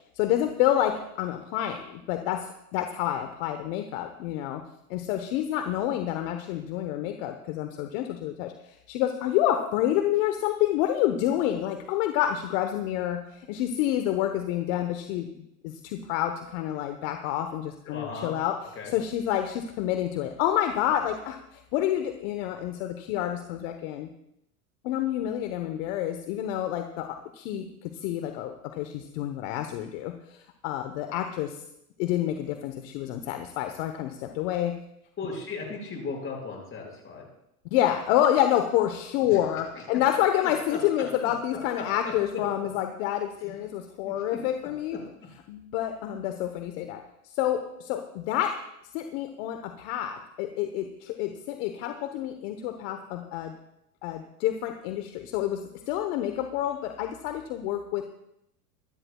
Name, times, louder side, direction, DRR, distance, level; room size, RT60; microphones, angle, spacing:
voice 1, 0.1-4.6 4.9-18.6 18.8-24.1 24.8-31.6 32.0-34.8 37.7-45.0 45.5-48.5 48.9-53.6 54.0-55.6 55.9-58.0, left 12 dB, 55° left, 7 dB, 1.3 m, -28 dB
voice 2, 17.9-18.4 18.8-18.9 35.2-37.2 39.3-39.8 40.7-41.0 42.0-42.1 43.4-43.5 44.1-44.2, left 4 dB, 25° left, 0 dB, 6.5 m, -37 dB
25.0 x 12.5 x 2.4 m, 0.79 s
hypercardioid pair, 110°, 46 cm